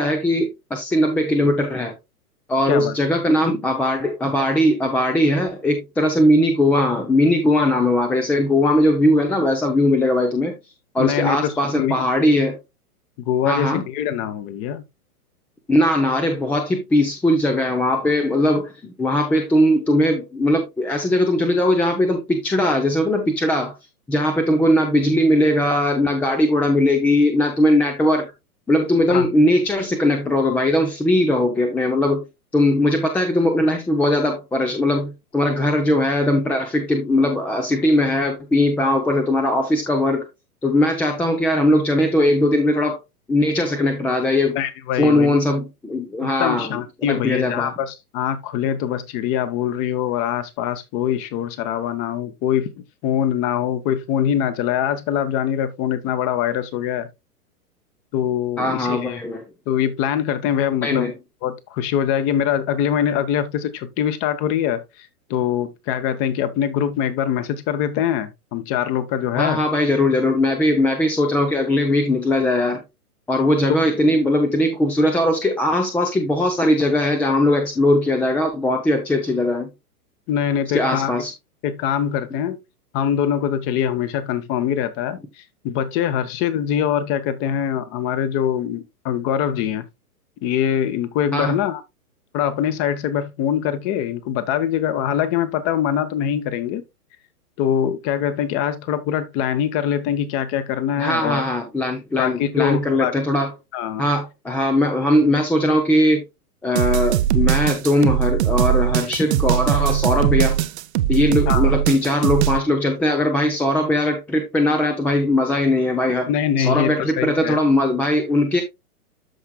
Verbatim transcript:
है कि अस्सी नब्बे किलोमीटर है, और क्या उस बात। जगह का नाम अबाड़ी अबाड़ी अबाड़ी है। एक तरह से मिनी गोवा, मिनी गोवा नाम है वहाँ का। जैसे गोवा में जो व्यू है ना, वैसा व्यू मिलेगा भाई तुम्हें। और उसके मैंने तो आस पास सुनी में हुई पहाड़ी है। गोवा हाँ जैसी हाँ। भीड़ ना हो भैया। ना ना, अरे बहुत ही पीसफुल जगह है वहां पे। मतलब वहां पे तुम तुम्हें मतलब ऐसे जगह तुम चले जाओगे जहाँ पे एकदम पिछड़ा, जैसे होता है ना पिछड़ा, जहाँ पे तुमको ना बिजली मिलेगा, ना गाड़ी घोड़ा मिलेगी, ना तुम्हें नेटवर्क। मतलब तुम एकदम हाँ नेचर से कनेक्ट रहोगे भाई, एकदम फ्री रहोगे अपने। मतलब तुम, मुझे पता है कि तुम अपने लाइफ में बहुत ज्यादा परेश मतलब तुम्हारा घर जो है एकदम ट्रैफिक के मतलब सिटी में है, पी पा ऊपर से तुम्हारा ऑफिस का वर्क। तो मैं चाहता हूँ कि यार हम लोग चले तो एक दो दिन में थोड़ा नेचर से कनेक्ट रहा जाए, ये वही वही फोन वही वोन सब एकदम हाँ शांति है रख दिया भैया, जाए जहाँ बाहर। बस आँख खुले तो बस चिड़िया बोल रही हो और आसपास कोई शोर शराबा ना हो, कोई फोन ना हो, कोई फोन ही ना चलाए। आजकल आप जान ही रहे फोन इतना बड़ा वायरस हो गया है। तो हाँ हाँ इसीलिए भाई भाई। तो ये प्लान करते हैं भैया, नहीं मतलब नहीं। बहुत खुशी हो जाएगी। मेरा अगले महीने अगले हफ्ते से छुट्टी भी स्टार्ट हो रही है, तो क्या कहते हैं कि अपने ग्रुप में एक बार मैसेज कर देते हैं, हम चार लोग का जो है। हाँ हाँ भाई, जरूर जरूर। मैं भी मैं भी सोच रहा हूँ कि अगले वीक निकला जाए यार। और वो तो जगह इतनी मतलब इतनी खूबसूरत है, और उसके आसपास की बहुत सारी जगह है जहाँ हम लोग एक्सप्लोर किया जाएगा। बहुत ही अच्छी अच्छी जगह है नहीं नहीं, तो उसके एक काम आसपास। एक काम करते हैं, हम दोनों को तो चलिए हमेशा कंफर्म ही रहता है। बच्चे हर्षित जी और क्या कहते हैं हमारे जो गौरव जी हैं, ये इनको एक बार ना हाँ थोड़ा अपने साइड से एक बार फोन करके इनको बता दीजिएगा। हालांकि हमें पता है वो मना तो नहीं करेंगे। तो क्या कहते हैं कि आज थोड़ा पूरा प्लान ही कर लेते हैं कि क्या क्या करना है, हाँ हाँ और हाँ, प्लान प्लान बाकी जो प्लान कर लेते हैं बाकी। थोड़ा। हाँ हाँ हाँ, मैं हम मैं सोच रहा हूँ कि अ, मैं तुम हर और हर्षित गौरव और सौरभ भैया, ये लोग हाँ मतलब तीन चार लोग पांच लोग चलते हैं। अगर भाई सौरभ भैया अगर ट्रिप पे ना रहे तो भाई मजा ही नहीं है भाई। नहीं नहीं, सौरभ ये भैया तो ट्रिप पे सही रहते है। थोड़ा मज, भाई उनके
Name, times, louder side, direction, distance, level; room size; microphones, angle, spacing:
voice 1, 0.0-1.9 2.5-10.5 10.9-12.6 13.4-13.8 15.7-23.7 24.1-28.3 28.7-32.2 32.5-40.3 40.6-43.0 43.3-44.6 44.9-47.7 58.6-59.4 60.8-61.1 69.4-72.8 73.3-79.7 80.7-81.3 91.3-91.6 101.0-103.5 104.0-106.2 106.6-110.6 111.1-116.3 116.6-118.6, left 1 dB, 5° left, 0.5 m, -19 dB
voice 2, 11.0-12.3 13.2-14.8 29.1-29.3 44.5-45.3 46.4-52.7 53.0-57.1 58.1-59.2 59.7-61.1 61.4-69.6 73.7-73.8 80.3-81.1 81.6-82.6 82.9-89.9 90.4-91.8 92.3-96.8 97.6-101.4 102.2-103.1 103.7-104.1 111.5-112.0 116.3-117.6, left 9 dB, 30° left, 1.1 m, -23 dB
sound 1, 106.7-112.6, right 11 dB, 45° right, 0.7 m, -20 dB
13.0 x 4.6 x 2.2 m
hypercardioid pair, 130°, 46 cm